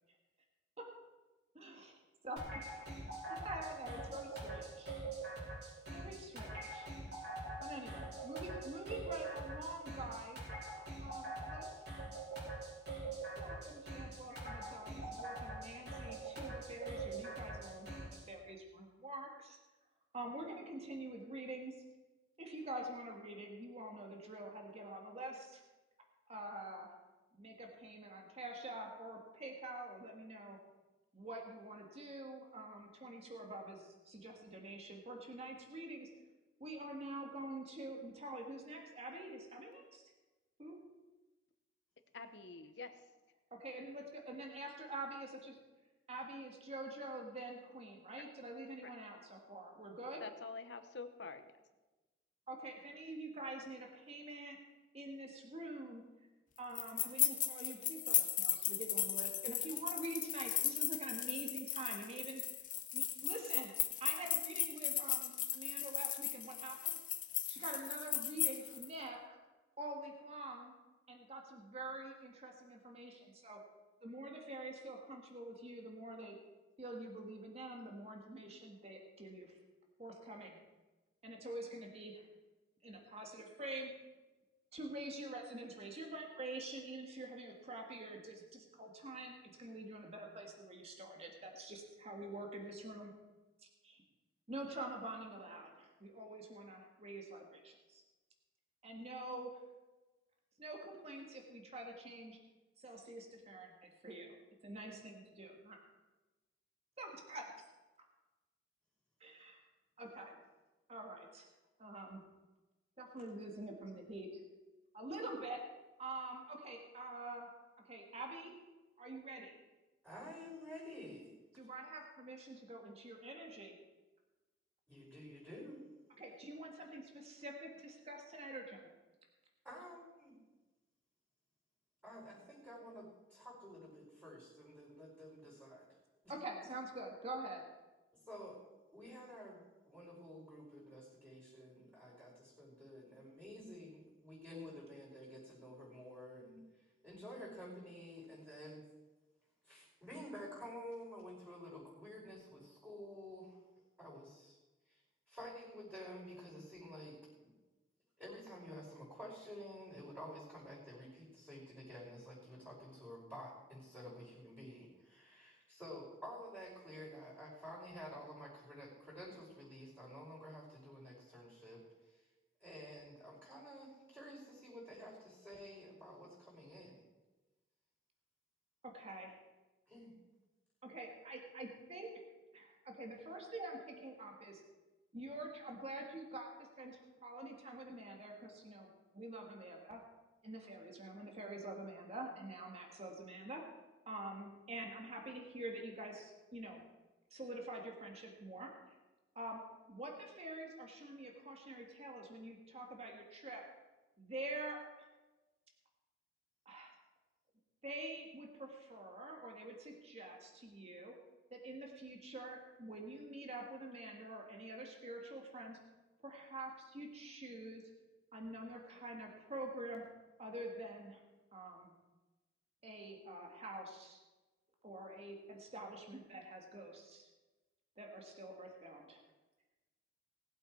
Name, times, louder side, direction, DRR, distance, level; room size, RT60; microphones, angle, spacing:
voice 1, 1.5-1.9 2.2-2.4 3.3-4.9 5.9-6.9 7.6-10.4 11.0-11.9 12.9-19.6 20.1-21.7 22.4-25.6 26.3-26.9 27.3-30.6 31.1-36.1 36.6-40.0 40.6-40.8 43.5-45.6 46.1-50.2 52.5-54.6 54.9-56.0 56.6-62.6 62.9-63.7 64.0-67.0 67.4-69.4 69.8-70.8 71.1-73.6 74.0-76.4 76.8-79.6 80.0-80.6 81.2-82.3 82.8-83.9 84.7-93.1 93.8-94.0 94.5-98.0 98.8-99.6 100.6-102.4 102.8-104.3 104.6-105.8 107.0-107.4 109.2-109.6 110.0-110.4 110.9-111.5 111.8-112.2 113.0-114.3 114.9-115.6 116.0-117.5 117.8-118.5 119.0-119.5 121.6-123.7 126.2-128.9 136.3-137.6 178.8-179.4 180.8-182.1 182.5-184.6 185.1-190.0 190.4-193.6 194.0-196.8 197.3-198.9 199.3-199.6 199.9-203.6 204.2-205.1 206.6-206.9 207.8-211.1 211.5-215.8 216.2-217.8 218.3-220.0 220.4-221.2 221.5-221.9 222.8-224.2 224.8-227.3 228.0-229.2, right 1 dB, 35° right, 2 dB, 1.8 m, -47 dB
sound 1, 2.4-18.2, right 2 dB, 75° right, 5.2 m, -45 dB
voice 2, 42.1-43.0 48.1-48.2 48.8-49.0 50.2-51.5, left 4 dB, 90° left, 10 dB, 0.9 m, -47 dB
sound 2, 56.8-68.9, left 12 dB, 50° left, 0.9 m, -36 dB
voice 3, 120.0-121.3 124.9-125.8 129.6-130.3 132.0-135.9 136.2-136.3 138.3-138.6 138.9-146.6 147.0-148.8 149.6-153.6 154.0-154.6 154.9-155.0 155.3-157.5 158.2-172.2 172.6-177.0 179.9-180.1, equal, 10° right, -8 dB, 5.0 m, -51 dB
19.0 x 8.1 x 4.7 m, 1.1 s
head